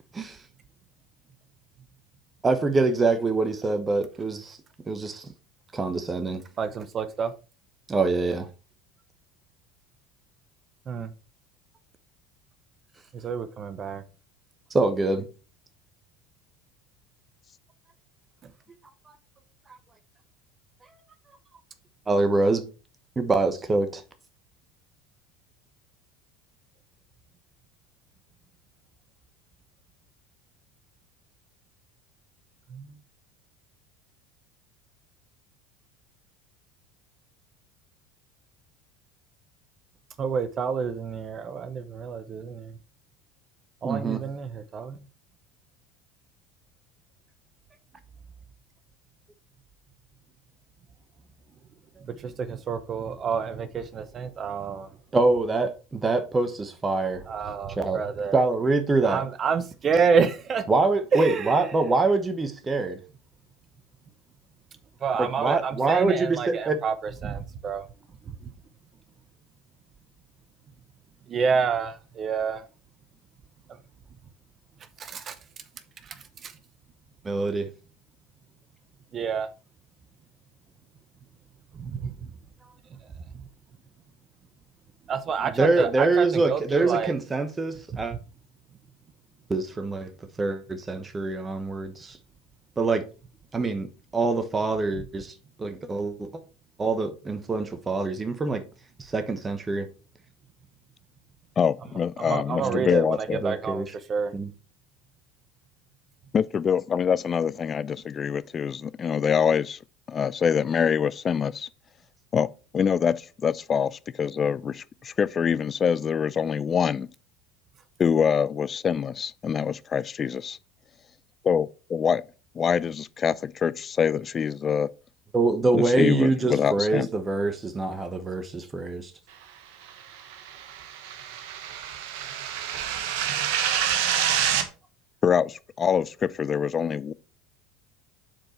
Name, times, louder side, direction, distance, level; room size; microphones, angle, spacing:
voice 1, 2.4-4.6 4.9-5.3 5.7-6.4 7.9-8.5 14.7-15.3 22.1-22.6 23.2-24.0 43.8-44.2 55.1-57.2 57.8-58.0 58.3-59.2 60.7-63.0 65.2-66.8 77.2-77.7 85.6-88.1 89.5-90.1 90.4-92.2 92.8-93.0 93.5-93.9 94.1-96.4 96.8-98.6 99.0-99.9 102.6-102.9 103.4-103.9 104.3-104.5 125.3-129.1, right 3 dB, 20° right, 1.1 m, -25 dB
voice 2, 6.6-7.3 10.9-11.1 13.1-14.0 32.7-33.0 40.2-42.8 43.8-45.0 52.1-54.9 57.3-58.4 59.0-60.7 61.1-61.6 65.0-66.9 67.2-67.9 71.3-72.6 75.0-75.3 76.0-76.5 79.1-79.5 81.7-82.1 85.1-87.1 102.2-104.3, right 6 dB, 40° right, 0.8 m, -28 dB
voice 3, 101.6-103.4 106.3-109.8 110.1-111.7 112.3-112.5 112.7-117.1 118.0-120.6 121.4-122.2 122.5-124.9 125.7-127.1 135.2-137.1, left 7 dB, 35° left, 0.5 m, -25 dB
sound 1, 130.2-134.6, right 9 dB, 70° right, 1.2 m, -27 dB
7.6 x 4.5 x 4.3 m
hypercardioid pair, 85°, 0 cm